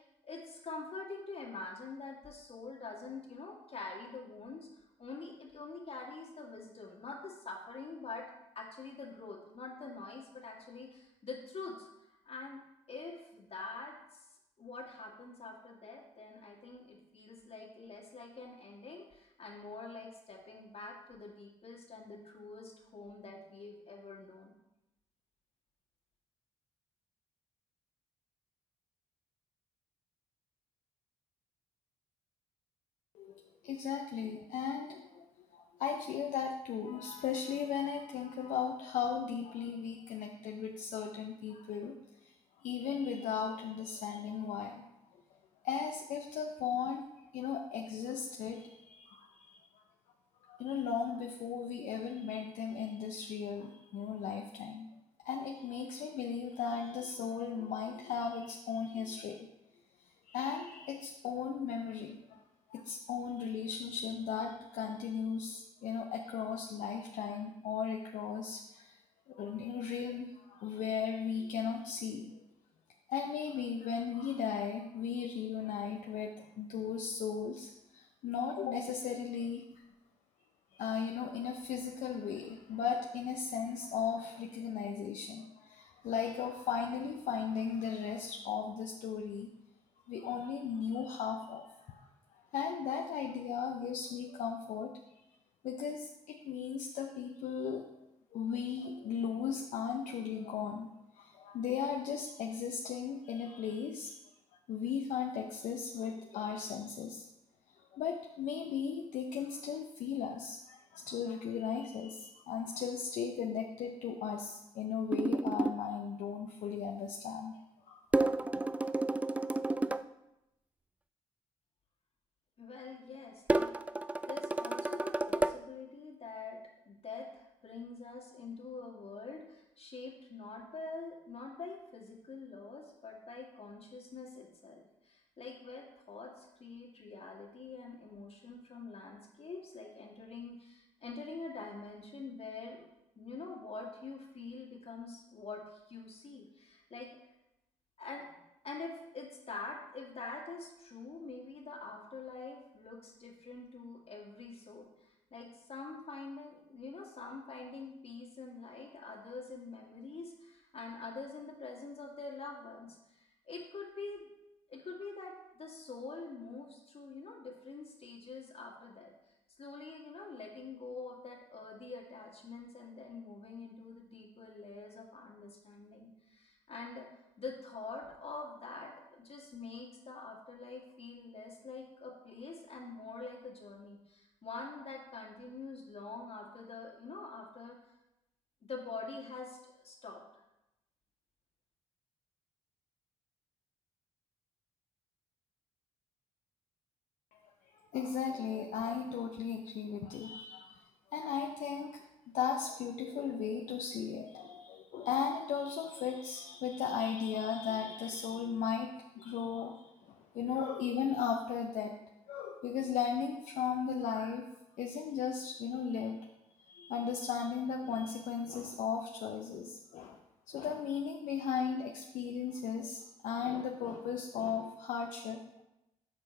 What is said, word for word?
It's comforting to imagine that the soul doesn't, you know, carry the wounds. Only it only carries the wisdom, not the suffering, but actually the growth, not the noise, but actually the truth. And if that's what happens after death, then I think it feels like less like an ending and more like stepping back to the deepest and the truest home that we've ever known. Exactly, and I feel that too, especially when I think about how deeply we connected with certain people, even without understanding why. As if the bond, you know, existed, you know, long before we ever met them in this real, you know, lifetime. And it makes me believe that the soul might have its own history and its own memory, its own relationship that continues, you know, across lifetime or across uh, you know, realm where we cannot see. And maybe when we die, we reunite with those souls, not necessarily, uh, you know, in a physical way, but in a sense of recognition, like of finally finding the rest of the story we only knew half of. And that idea gives me comfort because it means the people we lose aren't truly gone. They are just existing in a place we can't access with our senses. But maybe they can still feel us, still recognize us, and still stay connected to us in a way our mind don't fully understand. Well, yes, like, there's also the possibility that death brings us into a world shaped not by not by physical laws but by consciousness itself. Like where thoughts create reality and emotion from landscapes, like entering entering a dimension where you know what you feel becomes what you see. Like and and if it's that if that is true, maybe the afterlife looks different to every soul. Like some finding you know some finding peace in light, others in memories, and others in the presence of their loved ones. It could be it could be that the soul moves through you know different stages after that, slowly you know letting go of that earthy attachments and then moving into the deeper layers of understanding. And the thought of that just makes the afterlife feel less like a place and more like a journey, one that continues long after the you know after the body has stopped. Exactly, I totally agree with you. And I think that's beautiful way to see it. And it also fits with the idea that the soul might grow, you know, even after that. Because learning from the life isn't just, you know, lived, understanding the consequences of choices. So the meaning behind experiences and the purpose of hardship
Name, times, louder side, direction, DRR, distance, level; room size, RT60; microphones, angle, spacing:
voice 1, 0.2-8.3 8.6-12.6 12.9-14.3 14.6-24.5 122.6-123.7 124.3-126.6 126.9-142.9 143.2-147.1 148.0-148.3 148.6-164.3 164.7-169.1 169.6-177.1 177.4-187.8 188.7-190.2, left 4 dB, 50° left, -1 dB, 1.9 m, -46 dB
voice 2, 33.1-35.3 35.5-44.9 45.6-47.0 47.3-49.6 50.4-54.9 55.2-59.5 60.0-62.4 62.7-69.0 69.3-72.4 73.1-79.6 80.7-89.5 90.1-92.1 92.5-95.0 95.6-97.9 98.3-100.9 101.1-104.2 104.7-107.2 107.7-118.0 118.5-118.6 197.3-197.4 197.9-200.8 201.1-211.9 212.3-214.5 214.7-216.2 216.6-220.2 220.5-225.4, left 7 dB, 70° left, 3 dB, 0.5 m, -37 dB
sound 1, 115.1-115.8 118.1-120.1 123.5-125.6, right 2 dB, 10° right, 0.3 m, -31 dB
6.9 x 4.4 x 4.3 m, 0.90 s
hypercardioid pair, 50°, 13 cm